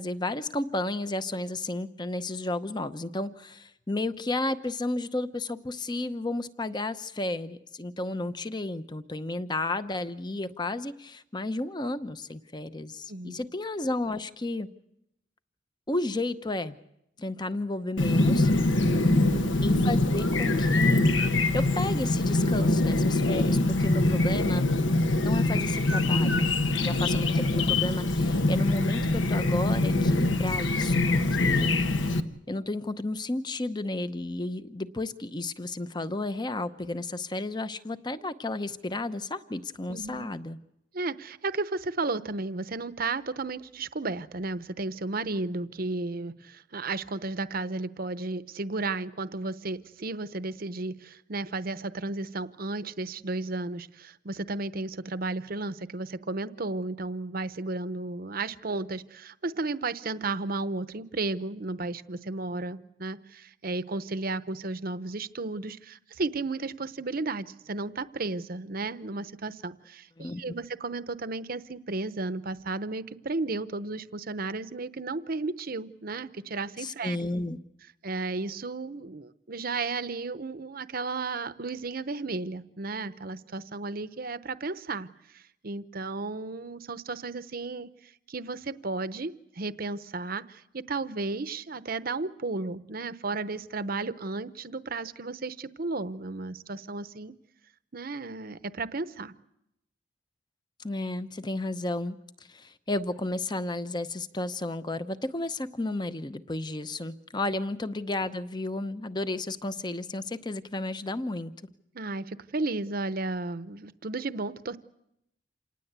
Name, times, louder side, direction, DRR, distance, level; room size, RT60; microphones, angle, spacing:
voice 1, 0.0-14.7 15.9-16.8 17.2-18.5 19.6-24.6 25.2-26.5 26.8-31.7 32.5-40.6 70.2-70.4 76.8-77.6 100.8-102.2 102.5-111.5, left 2 dB, 25° left, 12 dB, 0.8 m, -32 dB
voice 2, 13.1-13.5 19.0-19.5 39.9-40.3 40.9-77.2 78.0-85.1 85.3-97.3 97.9-99.3 107.5-107.6 111.9-114.8, right 3 dB, 50° right, 13 dB, 0.8 m, -34 dB
Chirp tweet, 18.0-32.2, left 2 dB, 80° left, 1.3 m, -24 dB
27.5 x 19.0 x 8.1 m, 0.83 s
head